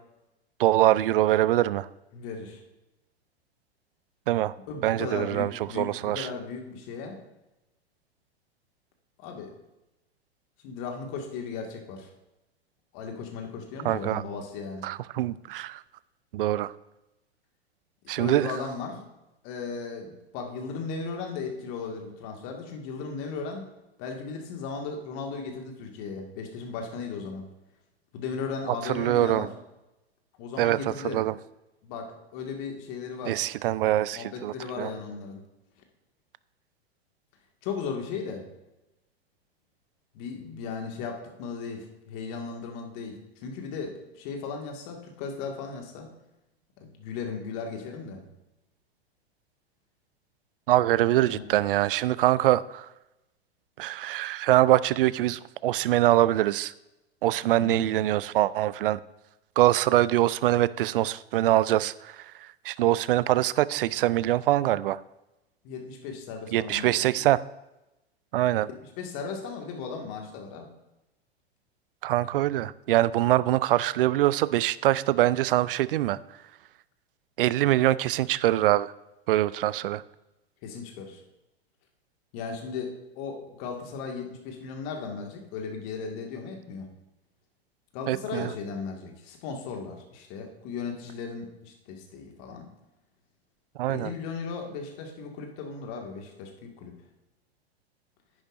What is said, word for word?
dolar, euro verebilir mi? Değil mi? Bu Bence de kadar verir abi, büyük çok büyük bu zorlasalar. kadar büyük bir şeye abi, şimdi Rahmi Koç diye bir gerçek var. Ali Koç Mali Koç diyorsunuz ya, onun Kanka. babası yani. Doğru. Öyle bir Şimdi adam var. Ee, bak, Yıldırım Demirören de etkili olabilir bu transferde. Çünkü Yıldırım Demirören, belki bilirsin, zamanında Ronaldo'yu getirdi Türkiye'ye. Beşiktaş'ın başkanıydı o zaman. Bu Demirören abim ya var. hatırlıyorum. O zaman Evet, getirdi. hatırladım. Bak, öyle bir şeyleri var. Eskiden, bayağı eskiydi, Muhabbetleri var hatırlıyorum. yani onların. Çok zor bir şey de. Bir, bir yani şey yaptırmadı değil. Heyecanlandırmadı değil. Çünkü bir de şey falan yazsa, Türk gazeteler falan yazsa, gülerim, güler geçerim de. Abi verebilir Yani cidden ya. Şimdi kanka, Fenerbahçe diyor ki biz Osimhen'i alabiliriz. Osimhen'le ilgileniyoruz falan filan. Galatasaray diyor Osimhen evet desin, Osimhen'i alacağız. Şimdi Osimhen'in parası kaç? seksen milyon falan galiba. yetmiş beş serbest kalmadan. yetmiş beş seksen. Aynen. yetmiş beş serbest ama bir de bu adam maaşta var abi. Kanka öyle. Yani bunlar bunu karşılayabiliyorsa Beşiktaş da, bence sana bir şey diyeyim mi? elli milyon kesin çıkarır abi. Böyle bir transfere. Kesin çıkarır. Yani şimdi o Galatasaray yetmiş beş milyon nereden verecek? Öyle bir gelir elde ediyor mu? Etmiyor. Galatasaray da Etmiyor. şeyden verecek. Sponsorlar, işte bu yöneticilerin işte desteği falan. elli Aynen. milyon euro Beşiktaş gibi kulüpte bulunur abi. Beşiktaş büyük kulüp.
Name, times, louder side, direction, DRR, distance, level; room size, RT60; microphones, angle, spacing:
voice 1, 0.6-1.9 4.3-4.5 4.8-6.3 13.8-14.2 14.8-15.8 16.3-16.7 18.1-18.5 29.0-29.5 30.6-31.3 33.3-34.9 50.7-52.9 53.8-56.7 57.2-59.0 59.6-62.3 62.6-65.0 66.5-67.4 68.3-68.7 72.0-76.2 77.4-78.9 79.3-80.0 88.1-88.5 93.8-94.1, right 14 dB, 60° right, 19 dB, 0.4 m, -24 dB
voice 2, 2.1-2.6 4.7-7.2 9.2-9.6 10.6-12.1 12.9-14.9 18.2-19.0 19.4-23.6 24.0-27.5 28.1-29.5 30.4-31.2 31.8-33.4 34.1-35.4 37.6-38.5 40.1-46.1 46.8-48.2 51.1-51.5 57.5-57.9 65.6-67.2 69.0-70.7 80.6-81.2 82.3-86.9 87.9-92.7 93.9-97.0, left 5 dB, 45° left, 3 dB, 2.0 m, -36 dB
10.5 x 10.0 x 2.6 m, 0.97 s
figure-of-eight pair, 100°, 32 cm